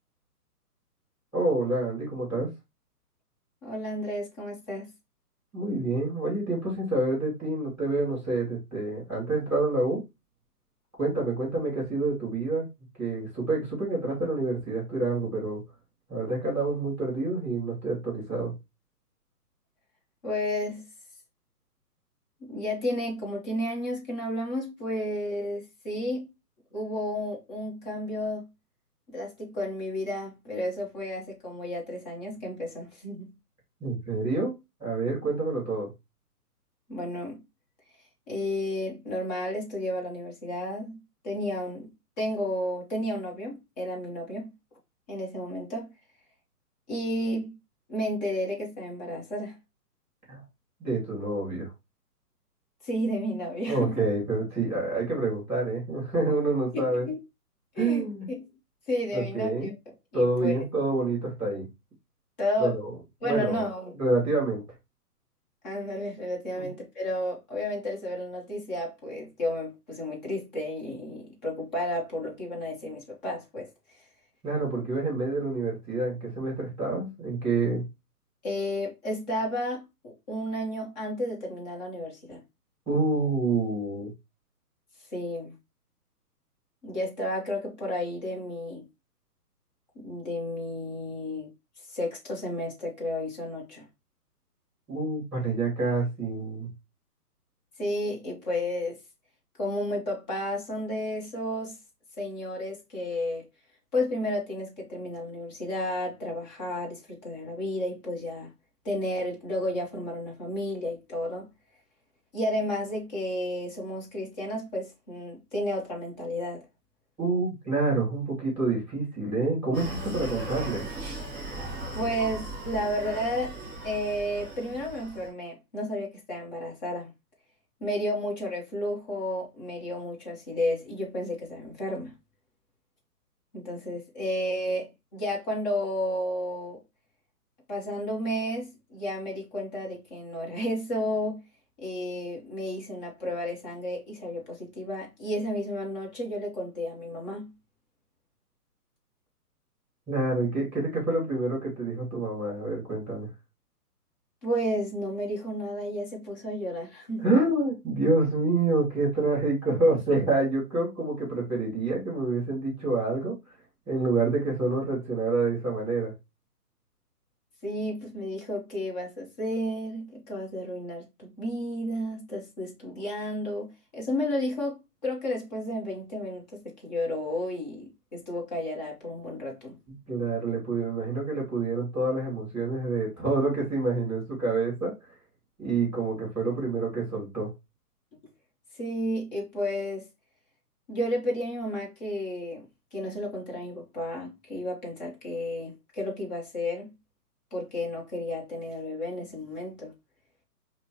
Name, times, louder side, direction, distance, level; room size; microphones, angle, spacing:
voice 1, 1.3-2.5 5.5-10.0 11.0-12.6 13.0-15.6 16.1-18.5 33.8-35.9 50.3-50.4 50.8-51.7 53.7-57.1 57.8-58.3 59.1-59.7 60.1-61.7 62.6-62.9 63.2-63.6 63.9-64.6 66.6-66.7 74.4-77.8 82.9-84.1 94.9-96.7 117.2-120.9 150.1-153.3 157.2-163.4 163.9-166.1 180.1-184.9 185.6-187.5, right 3 dB, 5° right, 3.0 m, -27 dB
voice 2, 3.6-4.9 20.2-20.9 22.4-26.3 26.7-28.5 29.1-33.3 36.9-37.4 38.3-41.9 42.2-44.5 45.1-45.9 46.9-47.6 47.9-49.6 52.8-54.1 56.7-57.2 57.7-58.5 58.9-59.7 60.1-60.6 62.4-62.8 63.2-63.9 65.6-73.7 78.4-82.4 85.1-85.5 86.8-88.9 89.9-91.5 91.9-93.9 97.8-99.0 99.6-101.8 102.2-103.5 103.9-108.5 108.8-111.5 112.3-116.6 121.9-123.5 123.8-127.1 127.8-132.1 133.5-136.8 137.7-141.4 141.8-147.5 154.4-157.2 167.6-179.8 188.8-190.1 190.9-192.6 192.9-196.9 197.5-199.9, left 1 dB, 25° left, 1.4 m, -32 dB
Screaming, 119.7-125.3, right 2 dB, 20° right, 2.6 m, -37 dB
5.2 x 2.6 x 3.1 m
hypercardioid pair, 155°, 47 cm